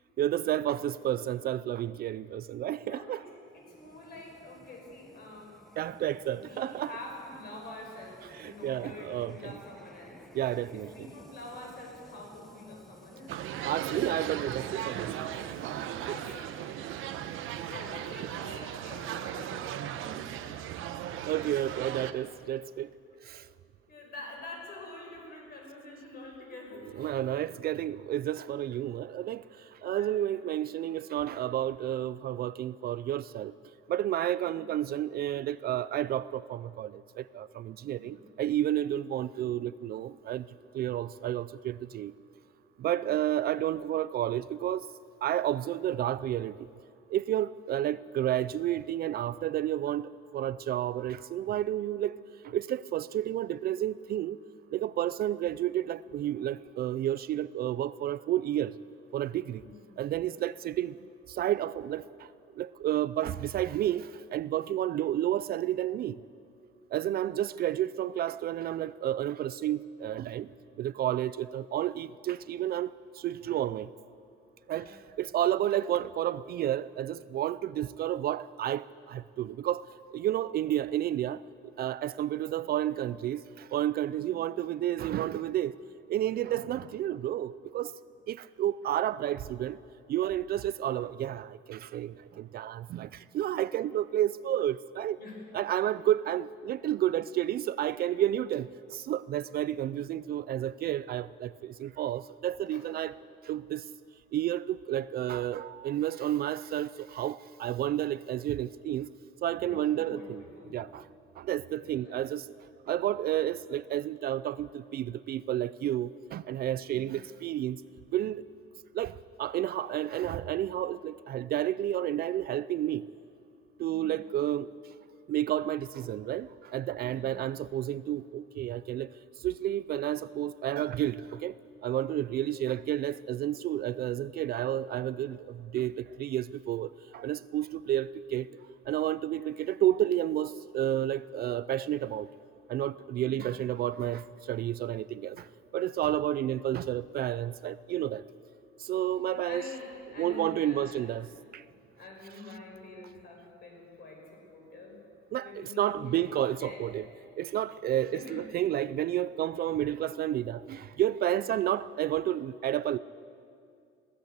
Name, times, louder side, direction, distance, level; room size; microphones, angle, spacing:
voice 1, 0.2-3.2 5.8-6.9 8.3-9.5 10.3-10.9 13.3-16.2 17.6-17.7 21.2-22.9 23.2-23.5 27.0-33.5 33.9-40.5 40.7-42.1 42.8-44.9 45.2-46.7 47.1-54.4 54.7-58.7 59.1-59.6 60.0-61.0 61.3-62.3 62.6-66.2 66.9-73.9 74.7-81.4 81.8-85.8 86.1-88.0 88.3-89.8 90.1-95.2 95.5-103.1 103.4-103.9 104.3-109.1 109.4-110.4 110.7-111.1 111.4-112.5 112.9-117.8 118.1-118.4 118.9-123.0 123.8-124.9 125.3-131.5 131.8-138.5 138.9-142.3 142.7-148.2 148.8-149.6 150.2-151.3 151.5-151.6 155.3-157.0 157.4-163.0, right 12 dB, 50° right, 0.4 m, -31 dB
voice 2, 2.8-3.3 3.5-5.6 6.3-10.3 10.7-13.4 13.9-14.2 15.9-17.1 17.4-19.7 20.3-20.6 21.5-21.8 23.9-27.1 29.9-30.3 34.4-34.6 37.9-38.2 42.9-43.1 59.6-59.9 67.1-67.3 74.7-74.9 84.1-84.3 95.2-95.5 98.0-98.1 102.7-102.9 109.6-110.8 111.7-112.2 116.9-117.1 123.8-124.1 127.0-127.3 143.2-143.5 149.4-151.0 152.0-155.0 155.4-156.0 156.6-156.8 158.1-158.4 161.4-161.6, left 2 dB, 50° left, 5.7 m, -46 dB
sound 1, 3.5-18.9, equal, ahead, 1.0 m, -56 dB
cafe ambience, 13.3-22.1, right 11 dB, 75° right, 1.0 m, -37 dB
22.0 x 16.0 x 8.1 m
cardioid pair, 165°, 21 cm